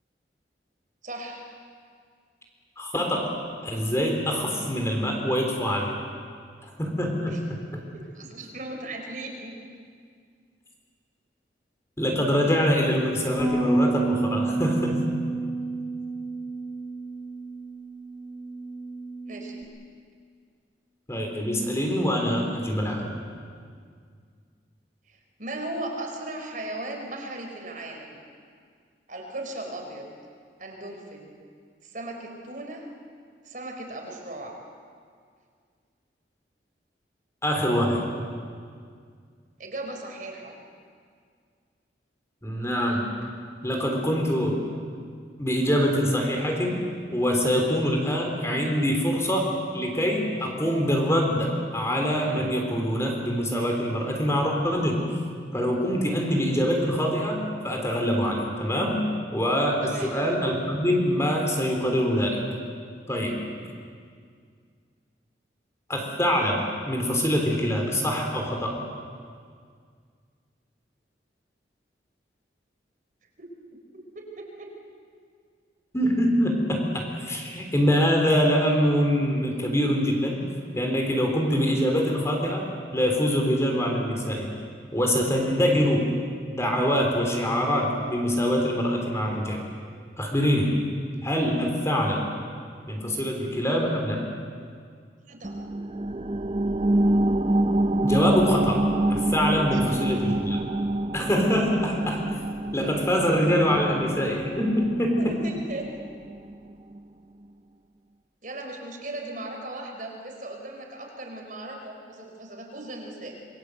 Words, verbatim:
صح. خطأ. ازاي اخف من الماء ويطفو عني؟ احنا متعادلين. لقد رجعنا الى المأساة مرة اخرى. ماشي. طيب اسأليني وانا اجيب العام. ما هو أسرع حيوان بحري في العالم؟ القرش الأبيض، الدولفين، سمكة تونة، سمكة أبو شراع. اخر واحد. إجابة صحيحة. نعم، لقد قمت بإجابة صحيحة، وسيكون الآن عندي فرصة لكي أقوم بالرد على من يقولون بمساواة المرأة مع الرجل. فلو قمت أنت بإجابة خاطئة فأتغلب عليك، تمام؟ والسؤال القادم ما سيقرر ذلك. طيب، الثعلب من فصيلة الكلاب، صح أو خطأ؟ إن هذا لأمر كبير جدا، لأنك لو قمت بإجابة خاطئة لا يفوز الرجال على النساء، وستندهر دعوات وشعارات بمساواة المرأة مع الرجال. أخبريني، هل الثعلب من فصيلة الكلاب أم لا؟ خطأ. جوابك خطأ، الثعلب من فصيلة الكلاب. لقد فاز الرجال على النساء. يلا مش مشكلة، دي معركة واحدة ولسه قدامك أكتر من معركة، بس ستفوز النساء.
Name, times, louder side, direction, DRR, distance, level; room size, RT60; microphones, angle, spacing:
voice 1, 1.0-1.4 7.3-7.4 7.9-9.5 19.2-19.7 25.1-28.2 29.1-30.0 30.6-31.3 31.8-32.8 33.4-34.5 39.6-40.6 59.8-60.1 73.4-73.5 74.1-74.7 95.3-95.6 99.7-99.8 105.2-105.8 108.4-113.4, right 2 dB, 45° right, 2 dB, 4.7 m, -37 dB
voice 2, 2.8-3.4 3.6-5.9 6.8-7.3 12.0-15.0 21.1-23.2 37.4-38.1 42.4-43.1 43.6-44.6 45.4-46.8 47.1-55.2 55.5-59.1 59.3-62.4 63.1-63.4 65.9-68.8 75.9-80.4 80.7-82.7 82.9-84.5 84.9-86.1 86.5-89.6 90.2-90.8 91.2-92.2 92.9-94.3 98.0-98.8 99.1-100.6 101.1-102.3 102.7-105.4, equal, 15° left, 1 dB, 3.7 m, -24 dB
Bass guitar, 13.4-19.6, right 2 dB, 5° right, 3.7 m, -29 dB
sound 1, 95.4-106.5 107.0-107.1, right 1 dB, 30° right, 0.6 m, -26 dB
27.0 x 23.5 x 8.1 m, 2.1 s
head